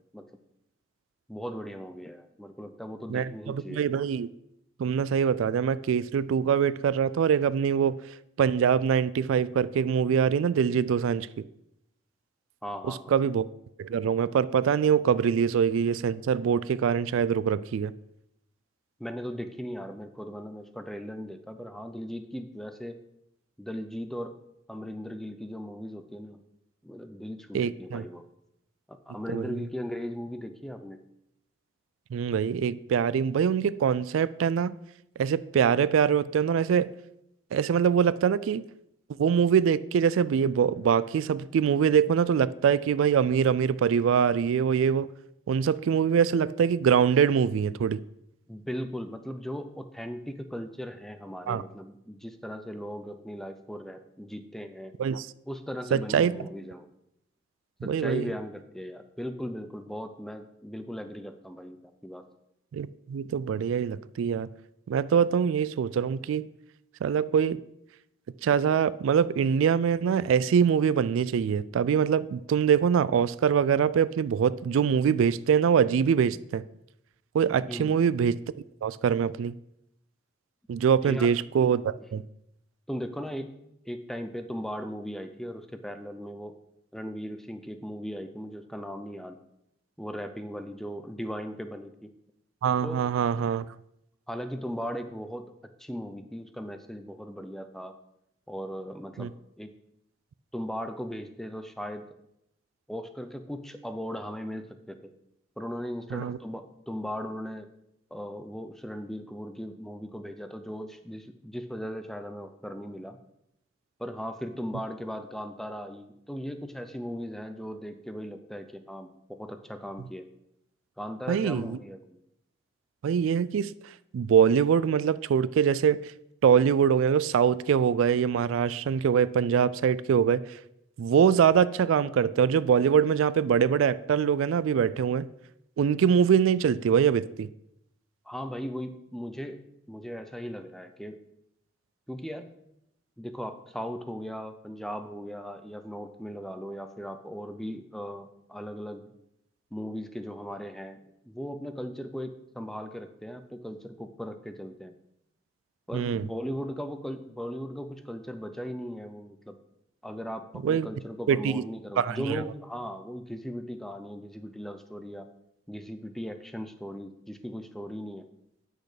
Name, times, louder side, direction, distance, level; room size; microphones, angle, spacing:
voice 1, 1.3-3.8 12.6-13.1 19.0-23.0 23.6-24.4 24.7-26.4 26.8-28.3 28.9-31.0 48.5-54.9 55.5-56.9 57.8-62.3 77.7-78.0 81.0-81.3 82.9-83.5 83.8-86.5 86.9-89.4 90.0-92.1 92.8-93.1 94.3-95.5 95.8-97.9 98.5-99.7 100.5-102.1 102.9-105.0 105.6-107.7 108.1-113.2 114.0-120.3 121.0-122.2 138.3-139.6 139.9-141.2 142.1-142.5 143.2-149.1 149.7-151.0 151.2-154.9 155.9-159.6 160.0-165.3 165.7-168.3, equal, ahead, 0.5 m, -38 dB
voice 2, 3.1-4.3 4.8-8.0 8.4-11.3 13.1-13.4 13.8-17.9 27.5-28.0 29.3-29.6 32.1-34.7 35.2-36.9 37.5-38.6 39.2-45.1 45.5-48.0 51.5-51.6 55.0-55.3 55.9-56.3 57.8-58.3 62.7-64.5 64.9-66.5 67.0-67.6 68.4-76.6 77.3-78.4 78.8-79.5 80.7-82.2 92.6-93.7 99.2-99.3 106.1-106.4 121.3-121.8 123.0-123.7 124.1-126.0 126.4-130.4 131.0-135.3 135.8-137.5 155.9-156.3 160.6-160.9 161.3-161.6 162.0-162.4, right 7 dB, 85° right, 0.3 m, -23 dB
8.6 x 6.4 x 4.9 m
head